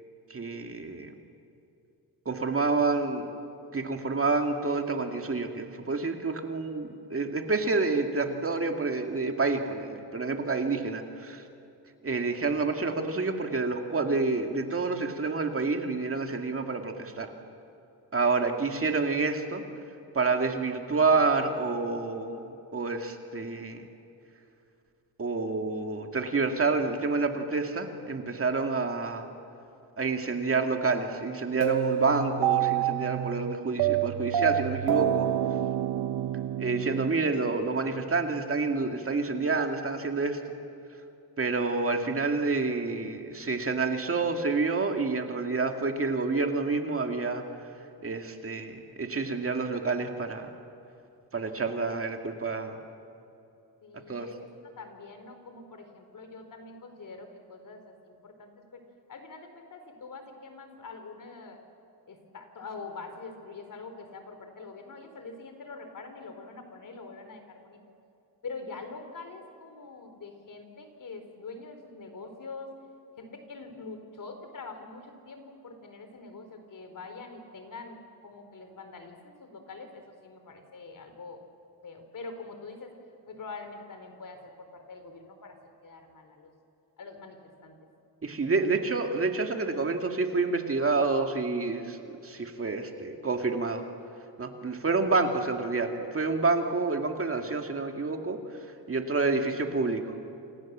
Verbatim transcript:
que conformaban, que conformaban todo el Tahuantinsuyo, que se puede decir que es como una especie de territorio de país, pero en época indígena. Eh, le dijeron la marcha de los Cuatro Suyos porque de, los, de, de todos los extremos del país vinieron hacia Lima para protestar. Ahora, ¿qué hicieron en esto? Para desvirtuar o, o, este, o tergiversar el tema de la protesta, empezaron a, a incendiar locales. Incendiaron bancos, incendiaron el poder judicial, el poder judicial si no me equivoco, eh, diciendo, miren, lo, los manifestantes están, están incendiando, están haciendo esto. Pero al final de, se, se analizó, se vio y en realidad fue que el gobierno mismo había este, hecho incendiar los locales para, para echar la, la culpa sí, a todos. También, ¿no? Como por ejemplo, yo también considero que cosas así importantes, pero al final de cuentas, si tú vas y quemas alguna estatua o vas y destruyes algo que sea por parte del gobierno, ellos al día siguiente lo reparan y lo vuelven a poner y lo vuelven a dejar bonito. Pero ya locales de gente que es dueño de sus negocios, gente que luchó, que trabajó mucho tiempo por tener ese negocio, que vayan y tengan como que les vandalicen sus locales, eso sí me parece algo feo. Pero como tú dices, muy probablemente también puede ser por parte del gobierno para hacer quedar mal a los, a los manifestantes. Y sí, de, de hecho, de hecho eso que te comento sí fue investigado, sí, sí fue este, confirmado. ¿No? Fueron bancos en realidad, fue un banco, el Banco de la Nación si no me equivoco, y otro edificio público.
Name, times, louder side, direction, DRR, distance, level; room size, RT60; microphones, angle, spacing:
voice 1, 0.3-1.1 2.3-3.3 3.7-11.4 12.0-17.3 18.1-19.6 20.1-22.4 22.7-23.8 25.2-29.3 30.0-35.3 36.6-40.4 41.4-47.4 48.0-50.5 51.3-52.7 54.1-54.3 88.2-93.8 94.4-98.4 98.9-100.0, right 3 dB, 35° right, 4 dB, 2.2 m, -28 dB
sound 1, 31.6-37.8, right 11 dB, 80° right, 0.9 m, -28 dB
voice 2, 53.8-58.8 59.1-61.6 62.1-67.8 68.4-72.7 73.2-81.4 81.8-82.9 83.3-85.6 85.8-86.5 87.0-87.8, left 4 dB, 55° left, 6 dB, 3.9 m, -44 dB
28.5 x 27.5 x 7.5 m, 2.7 s
wide cardioid pair, 140°, 39 cm